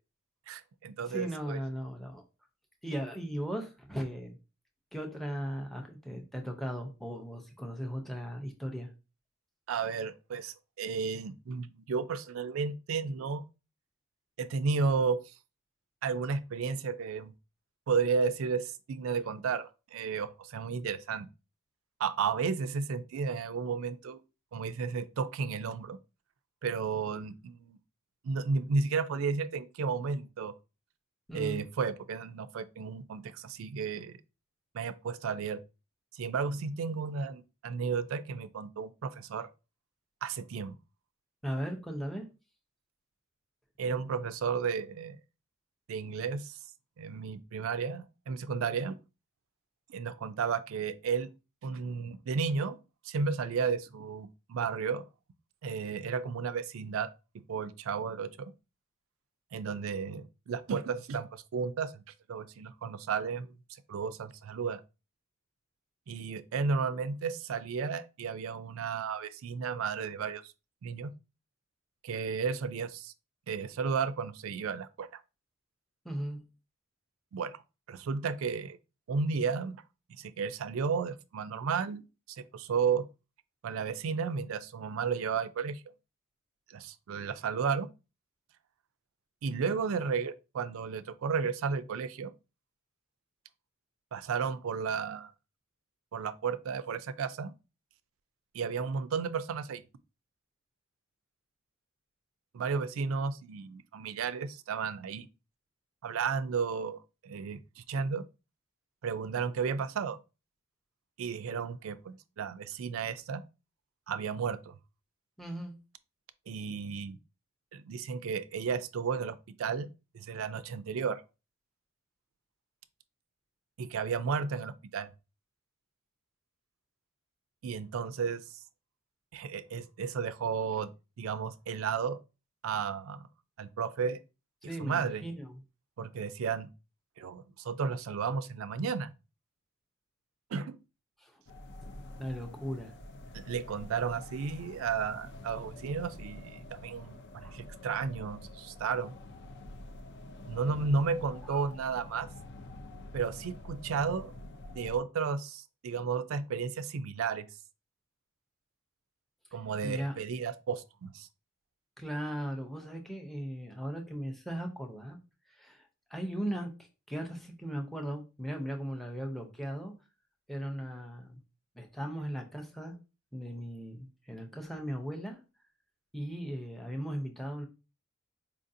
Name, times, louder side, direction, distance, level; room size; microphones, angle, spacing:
voice 1, 0.5-1.6 9.7-13.4 14.4-15.2 16.0-17.3 17.9-21.3 22.0-24.2 24.5-26.0 26.6-27.8 28.2-30.5 31.3-34.2 34.7-35.6 36.1-39.5 40.2-40.7 43.8-45.2 45.9-46.6 47.0-49.0 49.9-51.3 51.6-52.8 53.0-55.0 55.6-57.1 57.5-58.5 59.5-62.0 62.3-63.5 63.9-64.8 66.1-70.5 70.8-71.1 72.0-73.1 73.5-75.2 77.3-77.6 77.9-78.8 79.1-79.8 80.2-82.0 82.3-83.1 83.6-85.8 86.7-87.9 89.4-92.3 94.1-95.3 96.1-97.5 98.5-99.8 102.5-105.3 106.0-108.2 109.0-110.2 111.2-113.4 114.1-114.7 116.5-117.2 117.7-119.9 120.1-121.2 123.8-125.1 127.6-128.4 129.3-130.9 131.2-132.2 132.6-133.3 133.6-134.2 134.8-135.2 136.0-136.7 137.2-139.1 140.5-140.8 143.3-149.1 150.5-152.3 153.1-154.3 154.7-157.5 159.5-161.3, right 5 dB, 70° right, 0.4 m, -33 dB
voice 2, 1.1-2.2 2.8-4.4 4.9-8.9 31.3-31.6 41.4-42.3 76.0-76.4 115.4-115.7 134.6-135.6 141.2-141.3 141.9-142.9 147.4-147.6 151.4-151.6 159.8-160.1 162.0-165.2 165.6-165.9 166.1-169.9 170.5-171.4 171.8-173.0 173.3-175.4 176.1-177.7, equal, ahead, 0.6 m, -37 dB
sound 1, 141.5-155.0, left 1 dB, 55° left, 0.5 m, -47 dB
4.7 x 2.5 x 2.6 m
head